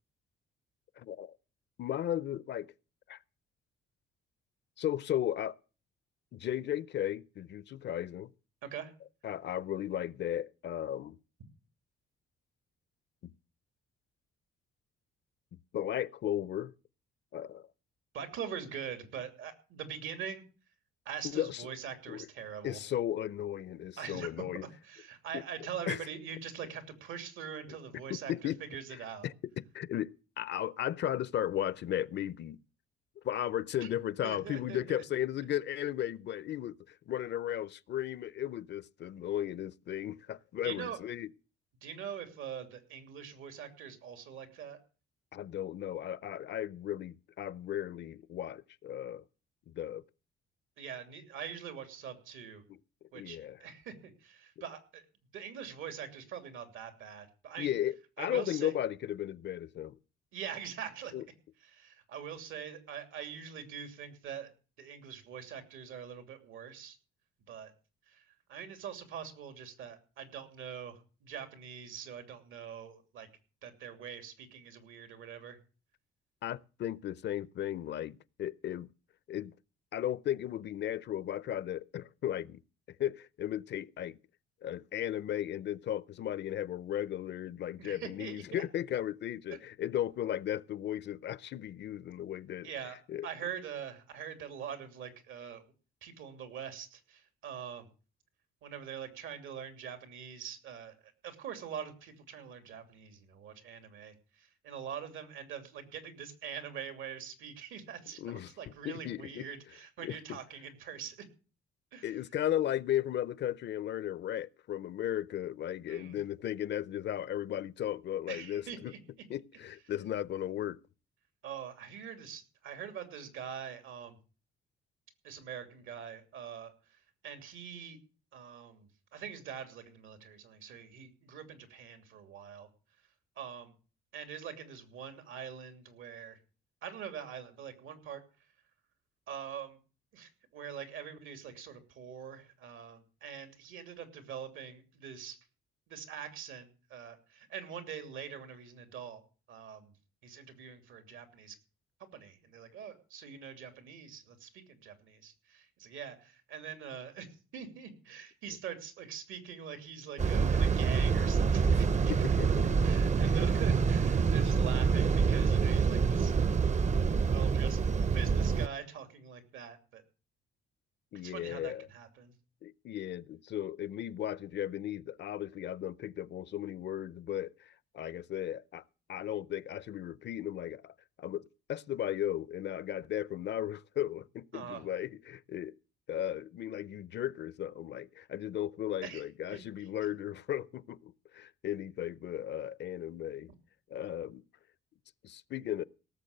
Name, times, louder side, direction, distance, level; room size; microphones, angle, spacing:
voice 1, 1.0-1.3 1.8-2.7 3.1-3.2 4.8-5.6 6.3-8.3 9.2-11.2 13.2-13.3 15.7-16.7 17.3-17.7 21.2-21.7 22.1-22.3 22.6-24.7 25.3-25.4 25.9-26.0 28.3-28.6 28.9-32.6 33.2-41.3 45.3-49.2 49.7-50.0 53.1-53.6 57.6-60.0 61.1-61.2 76.4-78.9 79.3-79.5 79.9-82.6 83.0-84.2 84.6-92.7 93.1-93.3 108.2-109.5 110.0-110.4 112.0-118.9 119.3-120.8 161.7-161.8 162.1-162.9 171.1-171.9 172.6-178.8 179.1-185.8 186.1-193.5 193.9-194.4 195.2-195.8, left 11 dB, 60° left, 0.6 m, -35 dB
voice 2, 8.6-8.9 18.1-20.4 21.0-22.8 24.0-24.3 24.8-29.3 33.8-33.9 34.2-35.0 40.6-41.0 41.8-44.8 50.8-52.6 53.1-55.0 55.3-57.7 58.2-58.7 60.3-61.1 61.6-64.5 64.8-67.0 67.5-67.7 68.1-68.2 68.5-73.3 73.6-75.6 87.8-88.6 89.5-89.6 92.6-95.6 96.0-97.9 98.6-111.2 111.9-112.1 115.9-116.2 118.3-119.0 121.4-124.2 125.2-126.7 127.2-128.0 128.3-132.7 133.4-133.7 134.1-136.4 136.8-138.2 139.3-139.8 140.1-145.4 145.9-149.2 149.5-149.9 150.2-151.6 152.0-157.3 157.5-162.3 162.8-166.4 167.3-170.0 171.2-172.3 184.5-184.8 189.0-189.2 189.5-189.6, right 8 dB, 85° right, 2.9 m, -44 dB
sound 1, 160.2-168.7, right 5 dB, 35° right, 0.7 m, -26 dB
18.0 x 7.2 x 6.6 m
cardioid pair, 90°, 20 cm